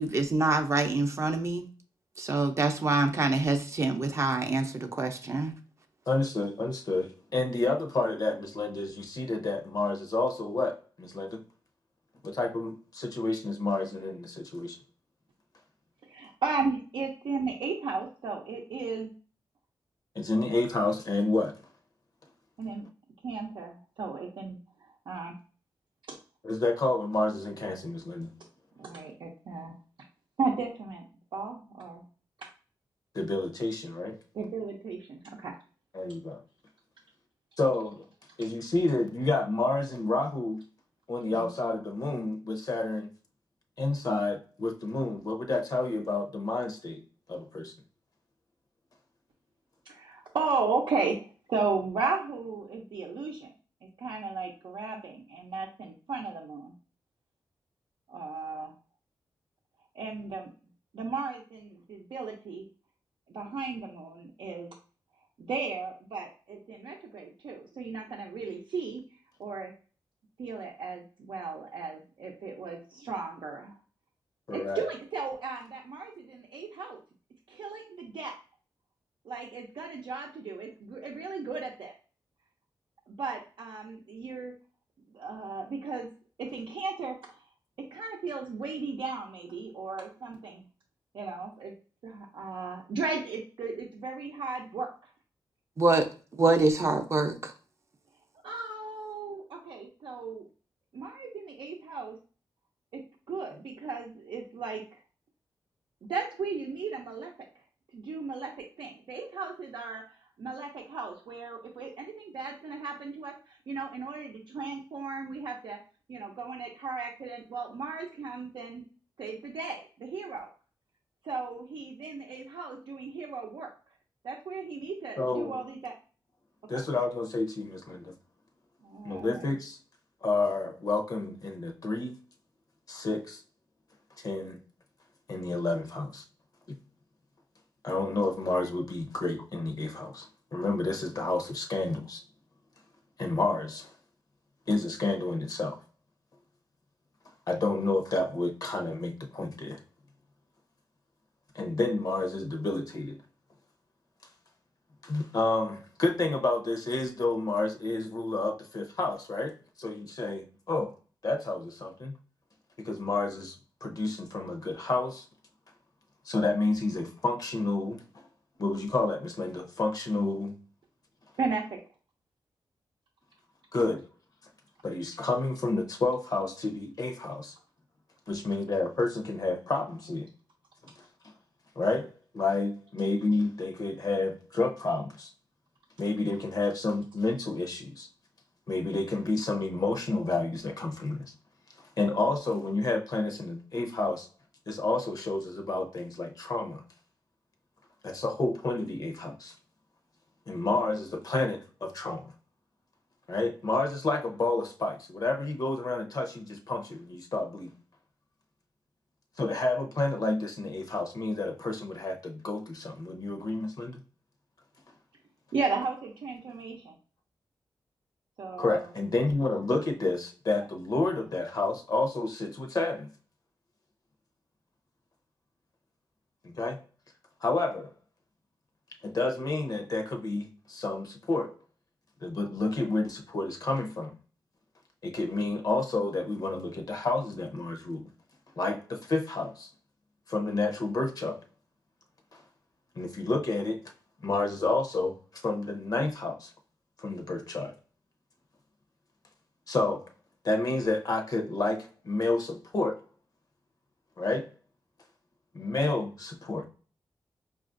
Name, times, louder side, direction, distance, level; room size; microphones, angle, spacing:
voice 1, 0.0-1.7 2.2-5.5 95.8-96.0 96.4-97.5, right 2 dB, 35° right, 0.5 m, -26 dB
voice 2, 6.1-11.4 12.2-14.8 20.1-21.6 26.4-28.3 33.1-34.2 35.9-36.4 37.6-38.0 38.4-40.6 41.1-43.1 43.8-47.0 47.3-47.7 74.5-74.8 125.2-125.6 126.7-128.1 129.0-129.8 130.2-132.2 132.9-133.4 134.2-134.6 135.3-136.2 137.8-142.2 143.2-143.9 144.7-145.8 147.5-149.8 151.5-153.2 155.0-160.9 161.2-162.1 162.8-163.6 163.8-165.2 166.2-168.3 168.6-170.5 173.7-174.1 174.8-177.6 178.3-180.3 180.8-181.0 181.8-185.3 186.0-188.1 188.7-191.3 191.8-194.3 194.7-196.8 198.0-199.5 200.5-202.2 203.3-207.7 209.4-214.0 218.6-223.1 226.4-226.8 227.4-227.9 229.0-231.5 232.2-234.1 235.0-238.0 238.6-239.7 240.3-241.4 242.3-242.4 243.0-243.8 244.2-246.5 247.0-247.7 249.7-250.1 250.4-253.0 254.2-254.5 255.5-256.7, left 2 dB, 50° left, 0.6 m, -30 dB
voice 3, 16.0-19.1 22.6-22.9 23.2-25.3 26.1-26.2 28.8-29.7 30.4-31.0 31.3-32.0 34.3-35.6 41.3-41.5 49.9-51.2 51.5-53.5 54.0-56.7 58.1-58.7 59.9-60.5 60.9-62.7 63.3-64.7 65.5-69.0 69.4-69.7 70.4-73.8 74.5-77.0 77.5-78.4 79.2-81.9 83.1-84.5 85.1-86.1 86.4-87.3 87.9-90.6 91.1-91.7 92.0-95.1 98.4-100.4 100.9-102.2 102.9-103.0 103.3-105.0 106.1-107.3 107.9-108.5 108.8-110.0 110.4-115.8 116.1-118.8 119.2-120.5 121.2-123.7 124.2-125.9 126.7-126.8 128.8-129.5 171.4-171.8 215.5-217.0 218.4-218.9, right 4 dB, 85° right, 0.5 m, -35 dB
5.0 x 2.4 x 2.5 m
wide cardioid pair, 105°, 8 cm